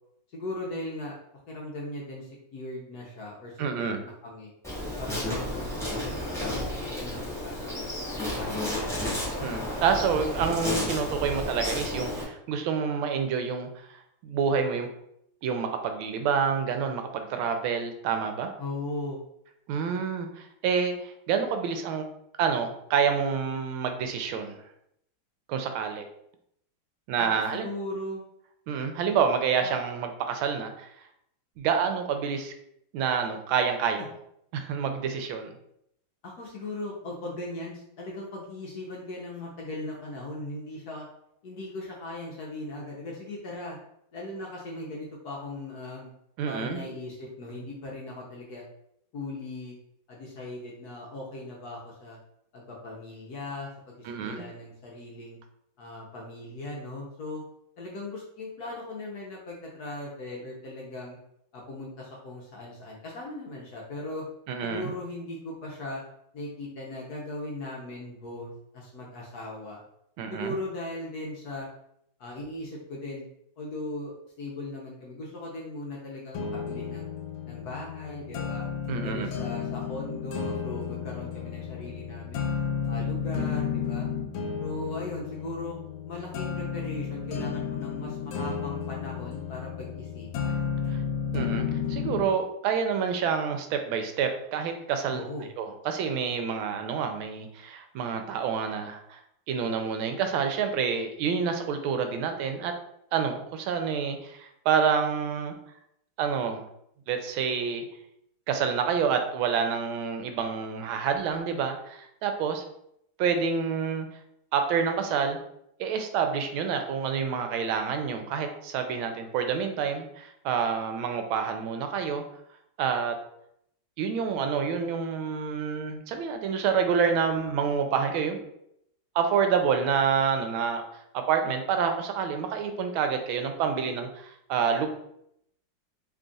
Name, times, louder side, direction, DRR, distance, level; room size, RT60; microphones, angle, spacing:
voice 1, 0.3-1.2 1.5-4.5 5.0-6.2 6.4-7.8 8.2-8.9 18.6-19.2 27.2-28.2 29.6-29.7 36.2-41.1 41.4-43.8 44.1-46.1 46.5-48.6 49.1-49.7 50.1-52.2 52.5-55.4 55.8-57.4 57.8-61.2 61.5-64.2 64.6-66.0 66.3-69.8 70.3-71.7 72.2-73.2 73.6-77.1 77.4-78.6 78.9-82.5 82.9-84.1 84.6-85.8 86.0-90.6 95.1-95.5, left 2 dB, 65° left, -3 dB, 1.0 m, -38 dB
voice 2, 3.6-4.0 9.4-14.9 15.4-18.5 19.7-22.1 22.4-24.6 25.5-26.0 27.1-27.7 28.7-30.9 31.6-32.5 32.9-34.0 34.5-35.5 46.4-46.8 54.1-54.4 64.5-64.9 70.2-70.6 78.9-79.3 90.9-91.0 91.3-95.2 95.6-99.2 99.5-102.7 103.1-105.5 106.2-106.6 107.1-107.8 108.5-112.6 113.2-114.1 114.5-115.4 115.8-122.2 122.8-123.1 124.0-128.4 129.1-130.9 131.1-134.9, right 6 dB, 85° right, 6 dB, 1.4 m, -28 dB
Insect, 4.6-12.2, left 1 dB, 5° left, 0.5 m, -32 dB
sound 1, 76.3-92.3, left 7 dB, 80° left, 1.4 m, -32 dB
3.4 x 2.4 x 3.8 m, 0.75 s
omnidirectional pair, 2.2 m